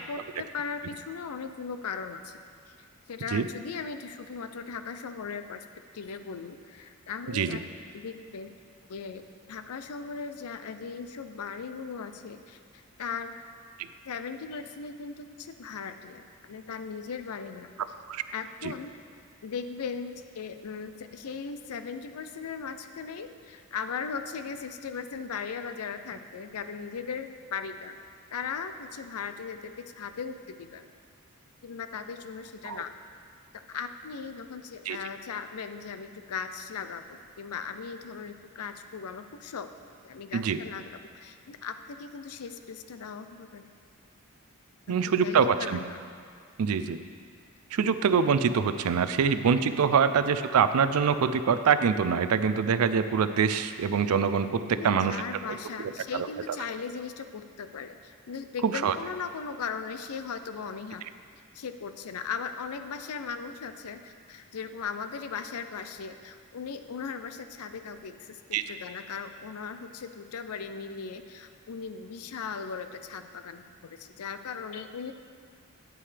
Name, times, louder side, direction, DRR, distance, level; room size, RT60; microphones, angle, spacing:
voice 1, 0.1-2.4 3.1-5.6 5.9-7.6 7.9-8.5 8.9-13.3 14.0-17.7 18.3-18.9 19.4-28.0 28.3-30.9 31.6-32.9 33.7-39.7 40.0-43.7 44.9-46.0 49.9-50.0 54.7-61.0 61.5-75.1, left 6 dB, 85° left, 9 dB, 0.5 m, -38 dB
voice 2, 44.9-45.8 46.6-47.0 47.7-55.2 58.6-58.9 68.5-68.6, right 6 dB, 80° right, 12 dB, 0.4 m, -24 dB
9.3 x 8.6 x 3.3 m, 2.1 s
head